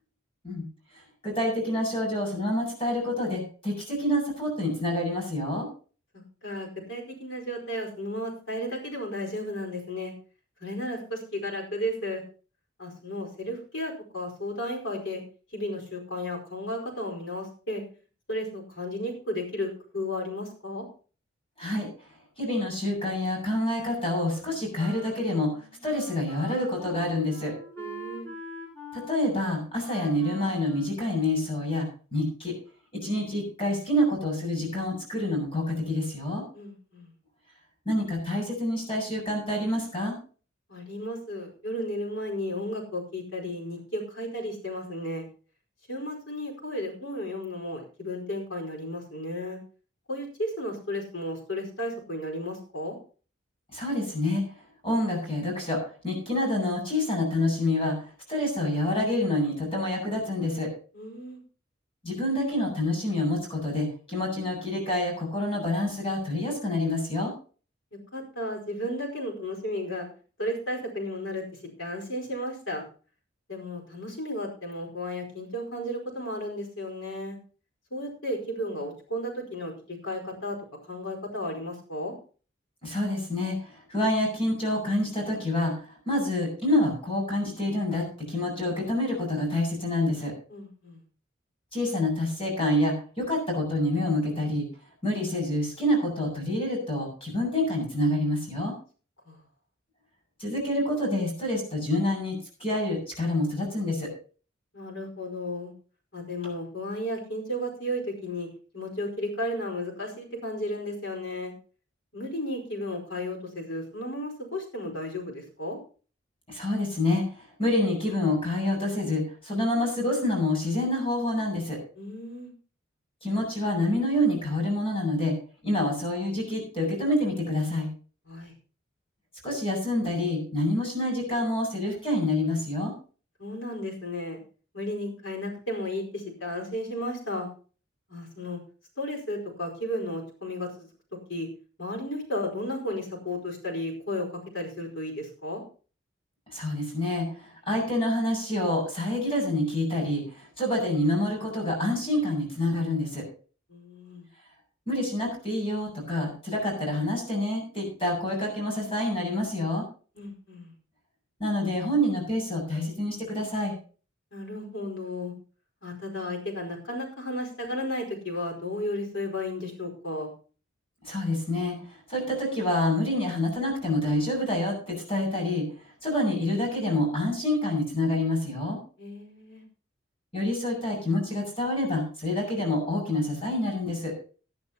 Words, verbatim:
うん。具体的な症状をそのまま伝えることで適切なサポートにつながりますよ。そっか、具体的な状態をそのまま伝えるだけでも大丈夫なんですね。それなら少し気が楽です。あ、そのセルフケアとか相談以外で日々の習慣や考え方を見直してストレスを感じにくくできる工夫はありますか？はい。日々の習慣や考え方を少し変えるだけでもストレスが和らぐことがあるんです。へえ。例えば、朝や寝る前の短い瞑想や日記、いちにちいっかい好きなことをする時間を作るのも効果的ですよ。うんうん。何か大切にしたい習慣ってありますか？あります。夜寝る前に音楽を聴いたり日記を書いたりしてますね。週末にカフェで本を読むのも気分転換になりますね。こういう小さなストレスもストレス対策になりますか？そうですね。音楽や読書、日記などの小さな楽しみはストレスを和らげるのにとても役立つんです。うーん。自分だけの楽しみを持つことで気持ちの切り替えや心のバランスが取りやすくなりますよ。よかった。自分だけの楽しみがストレス対策にもなるって知って安心しました。でも楽しみがあっても不安や緊張を感じることもあるんですよね。そうやって気分が落ち込んだ時の切り替え方とか考え方はありますか？そうですね。不安や緊張を感じたときは、まず今はこう感じているんだって気持ちを受け止めることが大切なんです。うんうん。小さな達成感や良かったことに目を向けたり、無理せず好きなことを取り入れると気分転換につながりますよ。か。続けることでストレスと柔軟に付き合える力も育つんです。なるほど。あ、でも不安や緊張が強い時に気持ちを切り替えるのは難しいって感じるんですよね。無理に気分を変えようとせず、そのまま過ごしても大丈夫ですか？そうですね。無理に気分を変えようとせず、そのまま過ごすのも自然な方法なんです。うーん。気持ちは波のように変わるものなので、今はそういう時期って受け止めてみてください。はい。少し休んだり、何もしない時間もセルフケアになりますよ。そうなんですね。無理に変えなくてもいいって知って安心しました。あ、そのストレスとか気分の落ち込みが続くとき、周りの人はどんな風にサポートしたり、声をかけたりするといいですか？そうですね。相手の話を遮らずに聞いたり、そばで見守ることが安心感につながるんです。うーん。無理しなくていいよとか、辛かったら話してねっていった声かけも支えになりますよ。うんうん。なので本人のペースを大切にしてください。なるほど。あ、ただ相手がなかなか話したがらないときはどう寄り添えばいいんでしょうか？そうですね。そういった時は無理に話さなくても大丈夫だよって伝えたり、そばにいるだけでも安心感につながりますよ。ええ。寄り添いたい気持ちが伝われば、それだけでも大きな支えになるんです。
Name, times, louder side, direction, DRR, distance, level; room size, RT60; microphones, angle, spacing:
voice 1, 1.2-5.7 21.6-21.9 22.4-27.5 28.9-32.5 32.9-36.4 37.9-40.2 53.7-54.4 54.8-58.0 58.3-60.7 62.0-67.3 82.8-90.3 91.7-94.7 95.0-98.7 100.4-104.1 116.5-117.2 117.6-121.8 123.2-125.4 125.6-127.9 129.4-132.9 146.5-153.2 154.9-159.8 161.4-163.7 171.0-171.8 172.1-175.7 176.0-178.8 180.3-184.1, left 1 dB, 30° left, 1 dB, 7.3 m, -27 dB
voice 2, 6.4-10.1 10.6-12.2 12.8-15.2 15.5-17.8 18.3-20.9 27.8-28.3 36.5-37.1 40.7-45.3 45.9-49.6 50.1-53.0 60.9-61.4 68.1-70.1 70.4-71.4 71.8-72.8 73.5-77.4 77.9-80.6 80.9-82.1 90.5-91.0 99.2-99.4 104.7-105.7 106.1-111.5 112.1-115.8 121.9-122.5 128.3-128.5 133.4-134.4 134.7-137.5 138.1-138.6 139.0-140.9 141.3-141.5 141.8-145.6 153.7-154.3 160.1-160.7 164.3-165.3 165.8-170.3 179.0-179.6, left 1 dB, 75° left, 1 dB, 4.8 m, -34 dB
Wind instrument woodwind instrument, 24.3-31.7, equal, 15° left, 6.0 m, -44 dB
18.5 x 10.5 x 3.0 m, 0.38 s
head